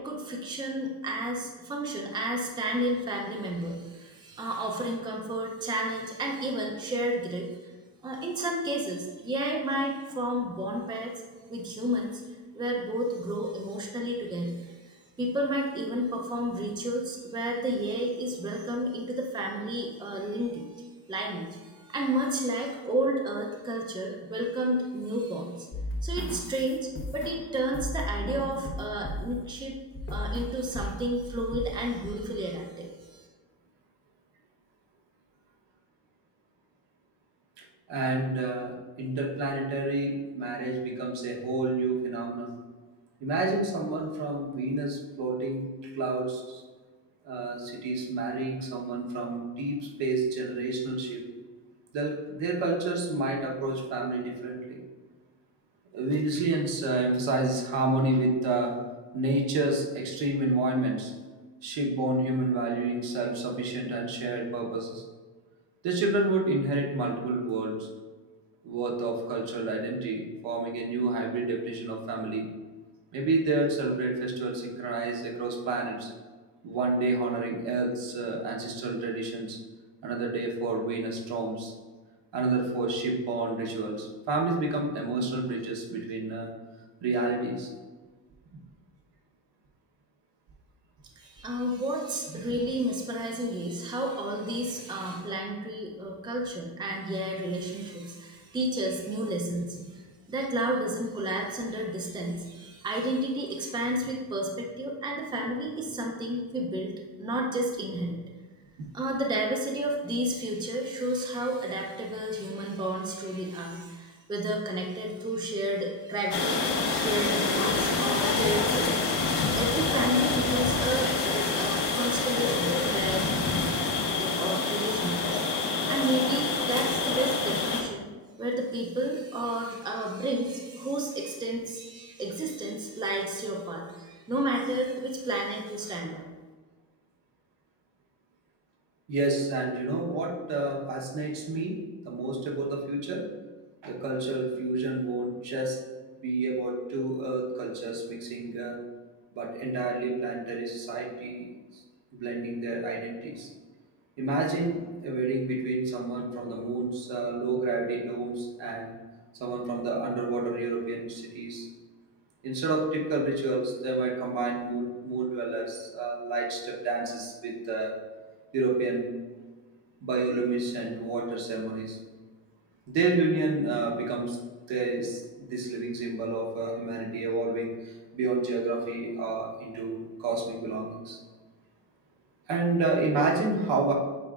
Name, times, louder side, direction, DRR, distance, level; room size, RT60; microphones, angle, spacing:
voice 1, 0.0-7.7 8.0-11.1 11.5-12.2 12.5-25.7 26.0-29.7 30.1-33.3 91.2-100.0 100.3-106.9 107.2-108.2 108.9-119.2 119.5-123.3 124.2-125.4 125.9-128.1 128.4-136.3, right 1 dB, 10° right, 0 dB, 0.5 m, -31 dB
sound 1, 25.7-29.5 29.9-30.5 30.7-31.7 32.0-32.1, left 1 dB, 25° left, 0.9 m, -35 dB
voice 2, 37.6-42.6 43.2-46.6 47.2-51.2 51.9-54.8 55.9-58.7 59.1-61.1 61.6-65.0 65.8-67.9 68.6-72.5 73.1-76.1 76.6-79.6 80.0-81.7 82.3-86.5 87.0-87.7 88.5-88.6 108.8-108.9 139.1-143.3 143.8-145.8 146.2-148.8 149.3-151.8 152.1-153.5 154.2-159.0 159.3-161.7 162.4-168.0 168.5-169.1 170.0-172.0 172.9-174.4 174.7-175.2 175.5-181.2 182.5-183.9, right 3 dB, 75° right, 1 dB, 1.1 m, -29 dB
sound 2, 116.3-127.8, left 4 dB, 60° left, 1.1 m, -27 dB
8.2 x 4.9 x 2.4 m, 1.4 s
cardioid pair, 170°, 44 cm